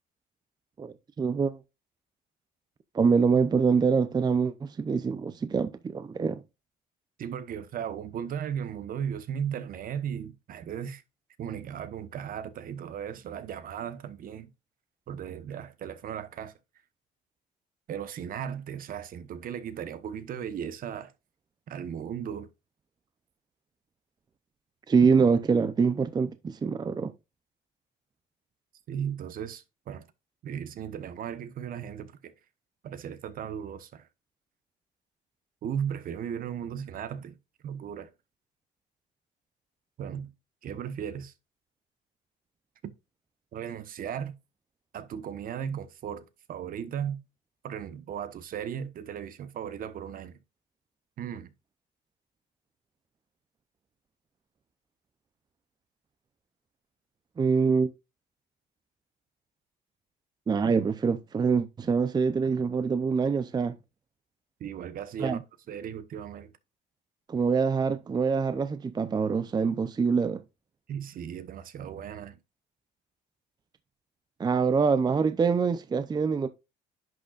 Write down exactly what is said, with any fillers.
Eso, para mí lo más importante del arte es la música y sin música, pues, Dios mío. Sí, porque, o sea, hubo un punto en el que el mundo vivió sin internet y la gente se comunicaba con cartas y todo eso, las llamadas también, por de, de los teléfonos a las casas. Pero sin arte, o sea, siento que le quitaría un poquito de belleza al mundo. Sí, no, es que el arte es importantísima, bro. Sí, entonces, bueno, vivir sin internet, vamos a ver qué cogió la gente, porque parecer está tan dudosa. Uf, prefiero vivir en un mundo sin arte, qué locura. Bueno, ¿qué prefieres? ¿Renunciar a tu comida de confort favorita o, ren- o a tu serie de televisión favorita por un año? Mm, Mm, nada, yo prefiero renunciar a una serie de televisión favorita por un año, o sea, sí, igual casi ya no ah, veo series últimamente. ¿cómo voy a dejar, cómo voy a dejar la salchipapa, bro? O sea, imposible, bro. Y sí, es demasiado buena. Ah, bro, además ahorita mismo ni siquiera estoy viendo ningún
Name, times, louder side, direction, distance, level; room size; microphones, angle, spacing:
voice 1, 0.8-1.6 2.9-6.4 24.9-27.1 57.4-57.9 60.5-63.7 65.2-65.4 67.3-70.4 74.4-76.5, right 5 dB, 25° right, 0.6 m, -25 dB
voice 2, 7.2-11.0 11.4-14.5 15.1-16.5 17.9-21.1 21.7-22.5 28.9-30.1 30.4-32.3 32.8-34.1 35.6-37.4 37.6-38.1 40.0-40.3 40.6-41.3 43.5-44.3 44.9-47.2 47.6-50.4 51.2-51.5 64.6-65.4 65.7-66.5 70.9-72.4, right 8 dB, 55° right, 1.1 m, -36 dB
10.5 x 6.4 x 2.4 m
cardioid pair, 110°, 17 cm